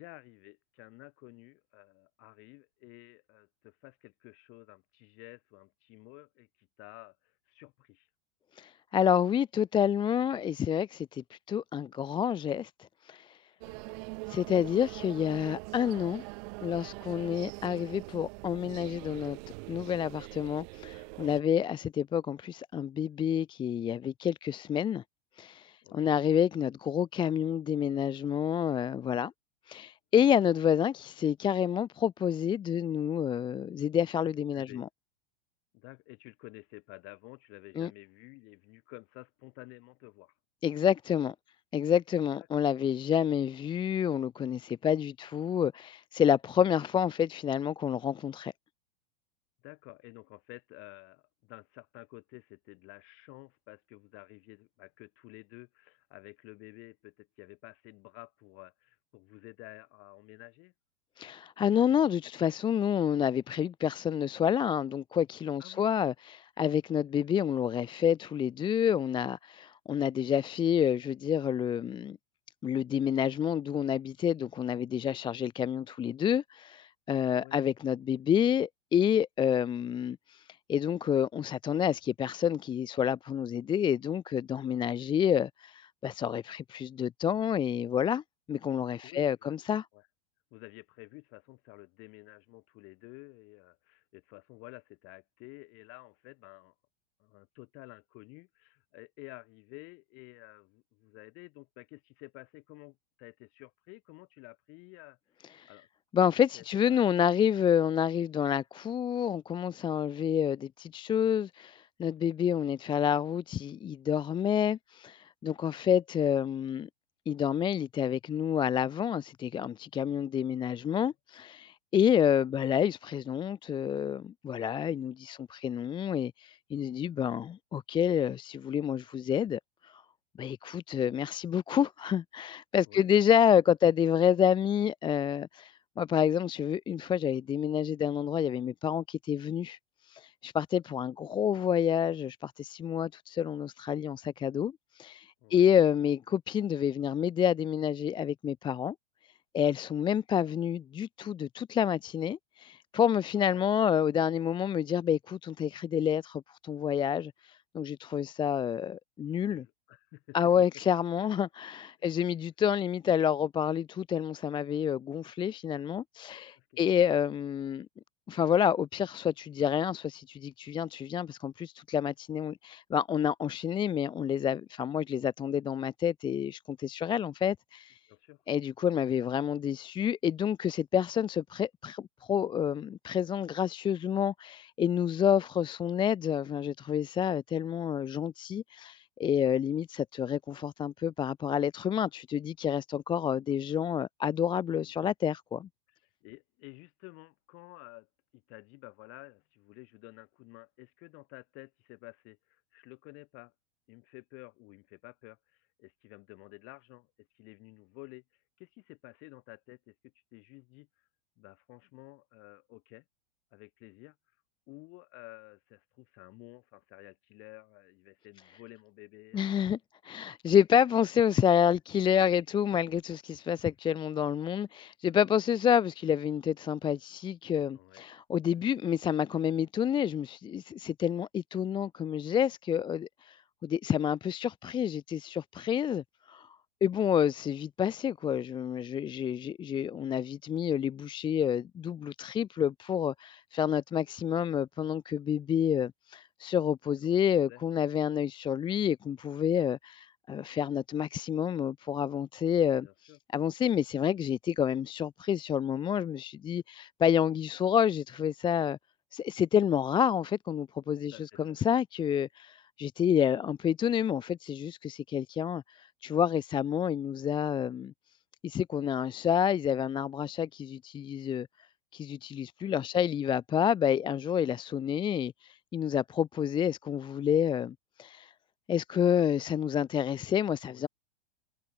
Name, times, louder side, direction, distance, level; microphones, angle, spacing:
voice 1, 0.0-7.2 7.5-8.1 13.6-14.1 25.8-26.2 34.5-34.8 35.7-40.3 49.6-60.7 65.6-65.9 77.4-77.6 89.0-89.6 89.9-90.0 90.5-96.7 97.2-105.2 105.7-105.9 106.5-107.1 121.0-121.1 132.8-133.2 145.4-145.7 153.3-153.7 159.4-160.4 161.2-161.3 162.0-162.1 166.6-166.9 178.1-178.4 194.7-195.1 196.2-198.1 198.3-203.5 203.9-205.4 205.8-208.2 208.6-210.9 211.4-213.0 213.5-214.2 214.7-219.5 227.7-228.0 236.9-237.1 247.0-247.1 247.5-247.6 252.8-253.2 260.8-261.6 272.6-273.0 280.7-280.8, left 27 dB, 40° left, 3.8 m, -51 dB
voice 2, 8.6-13.4 14.3-16.2 16.6-19.4 19.7-25.0 25.4-29.3 29.7-34.9 37.8-37.9 40.6-41.3 41.7-48.5 61.2-72.2 72.6-80.4 80.7-88.2 88.5-89.9 105.6-105.7 106.1-116.9 117.3-130.0 130.4-139.8 140.1-148.9 149.5-159.6 160.3-167.9 168.3-178.0 178.5-195.7 219.3-219.8 220.0-258.8 259.1-267.9 268.4-271.5 271.9-278.3 278.7-280.9, left 9 dB, 15° left, 0.5 m, -29 dB
sound 1, 13.6-21.4, right 38 dB, 45° right, 2.1 m, -43 dB
figure-of-eight pair, 95°, 31 cm